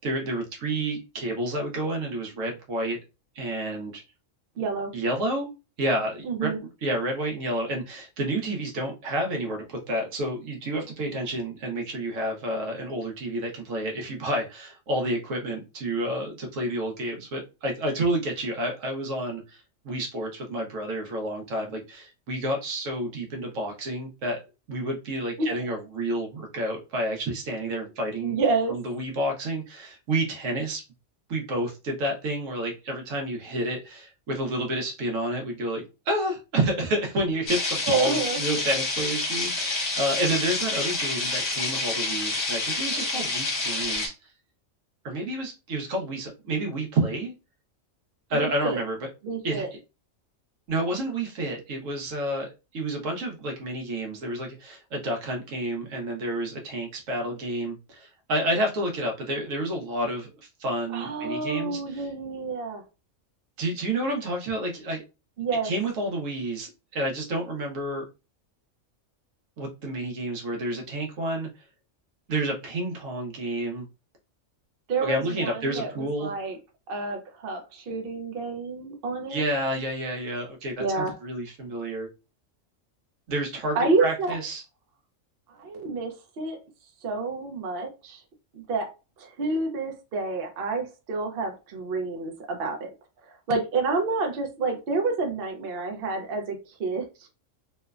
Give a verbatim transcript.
There there were three cables that would go in, and it was red, white, and Yellow. yellow? Yeah, y red Mhm. yeah, red, white, and yellow, and the new TVs don't have anywhere to put that, so you do have to pay attention and make sure you have, uh, an older TV that can play it if you buy all the equipment to, uh, to play the old games, but I I totally get you. I I was on Wii Sports with my brother for a long time, like, we got so deep into boxing that we would be, like, getting a real workout by actually standing there and fighting from the Yes. Wii boxing. Wii Tennis, we both did that thing where, like, every time you hit it with a little bit of spin on it, we'd go like, "Ah!" when you hit the ball, you know, tennis players do. Uh, and then there's that other game that came with all the Wiis, and I think it was just called Wii Sports, or maybe it was it was called Wii some maybe Wii Play? I don't Wii I don't Fit. remember, but Wii it Fit. it no, it wasn't Wii Fit, it was, uh, it was a bunch of, like, mini games. There was, like, a duck hunt game, and then there was a tanks battle game. I I'd have to look it up, but there there was a lot of fun mini games. Oh, yeah, yeah, yeah. Do do you know what I'm talking about? Like, I it came with Yes. all the Wiis, and I just don't remember what the mini games were. There's a tank one, there's a ping pong game. There Okay, I'm was looking it up. one There's a that was pool. like a cup shooting game on it. Yeah, yeah, yeah, yeah. Okay, that sounds Yeah. really familiar. There's I target used to practice. I miss it so much that to this day, I still have dreams about it. Like, and I'm not just like there was a nightmare I had as a kid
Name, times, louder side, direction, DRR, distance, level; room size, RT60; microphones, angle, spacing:
voice 1, 0.0-3.0 3.3-4.0 4.9-5.5 5.8-19.6 19.8-24.4 24.7-28.4 28.7-30.8 31.3-44.1 45.0-47.3 48.3-49.1 49.4-49.6 50.7-60.3 60.6-62.1 63.6-65.0 65.6-68.0 69.6-71.5 72.3-73.9 75.0-76.3 79.3-82.1 83.3-84.6, right 1 dB, 75° right, 2 dB, 1.2 m, -29 dB
voice 2, 4.6-4.9 6.2-6.6 25.4-25.7 28.2-28.8 37.9-38.4 48.3-48.8 49.2-49.7 60.9-62.8 65.4-65.7 74.9-76.6 76.9-79.4 80.8-81.2 83.7-84.4 85.5-86.6 87.0-88.2 88.5-88.9 89.2-92.9 93.3-97.1, right 3 dB, 55° right, 3 dB, 0.7 m, -29 dB
Bacon Sizzling, 37.5-44.1, left 2 dB, 60° left, 1.1 m, -28 dB
3.1 x 2.1 x 2.3 m, 0.28 s
omnidirectional pair, 1.3 m